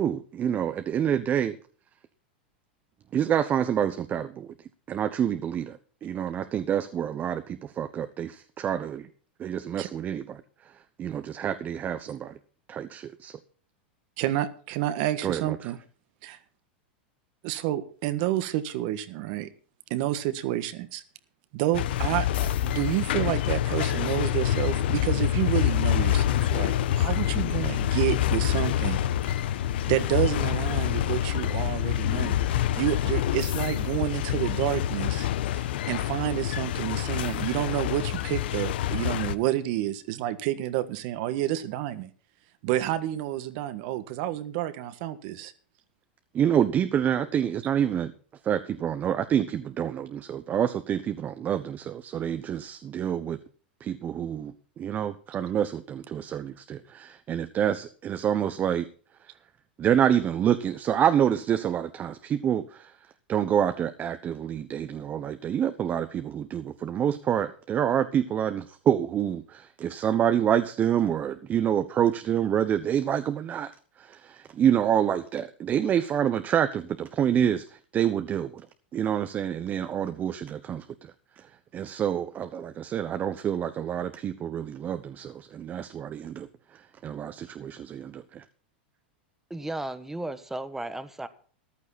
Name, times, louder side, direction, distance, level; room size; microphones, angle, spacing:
voice 1, 0.0-1.6 3.1-4.5 4.9-9.1 9.4-12.4 12.7-13.4 15.2-15.7 46.3-48.1 48.4-53.4 53.8-58.9 59.2-59.3 59.8-63.0 63.3-73.7 74.0-78.7 78.9-88.4, right 9 dB, 30° right, 1.0 m, -27 dB
voice 2, 14.2-15.8 16.2-16.4 17.4-19.5 19.9-21.0 21.5-29.0 29.3-29.4 29.9-32.4 32.7-42.1 42.6-45.5, right 14 dB, 55° right, 1.5 m, -29 dB
sound 1, 21.7-39.4, left 12 dB, 70° left, 1.0 m, -26 dB
voice 3, 89.5-91.3, right 2 dB, 5° right, 1.3 m, -34 dB
14.0 x 12.0 x 4.2 m
hypercardioid pair, 110°, 6 cm